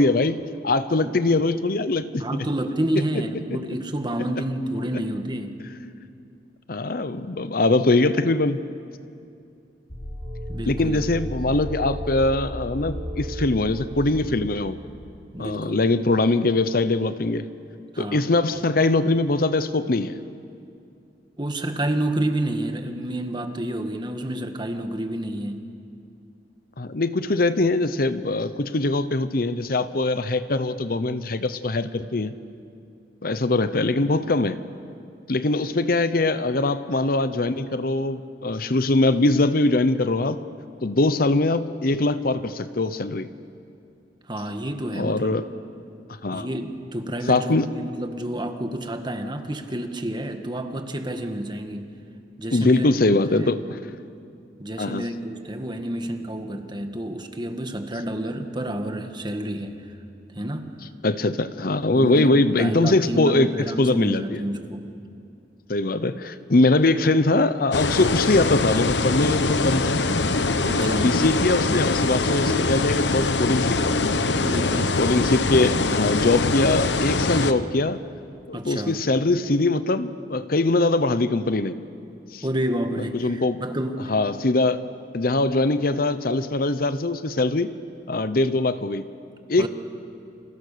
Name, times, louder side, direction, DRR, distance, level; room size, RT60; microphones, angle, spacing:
voice 1, 0.0-2.4 6.7-8.6 10.7-14.8 15.4-17.5 18.0-20.2 26.8-32.3 33.2-34.6 35.3-40.4 40.8-43.3 44.9-45.5 46.2-46.5 47.3-47.7 52.5-53.8 54.8-55.0 61.0-64.4 65.7-70.0 70.8-74.0 75.0-78.0 78.5-81.8 82.3-82.4 83.0-83.6 84.1-84.8 85.1-87.7 88.1-89.0 89.5-89.7, left 2 dB, 55° left, 13 dB, 0.9 m, -22 dB
voice 2, 2.2-5.6 10.5-11.0 15.3-15.9 17.9-18.3 21.4-25.6 44.3-45.5 46.3-51.9 52.4-53.6 54.6-59.8 60.4-60.7 62.0-64.9 70.6-71.1 74.4-75.0 78.5-79.0 82.4-84.1 89.6-89.7, right 1 dB, 25° right, 6 dB, 1.8 m, -29 dB
sound 1, 9.9-14.9, equal, 40° left, 3.7 m, -33 dB
sound 2, 67.7-77.5, left 3 dB, 90° left, 1.0 m, -23 dB
29.5 x 27.0 x 6.9 m, 2.5 s
head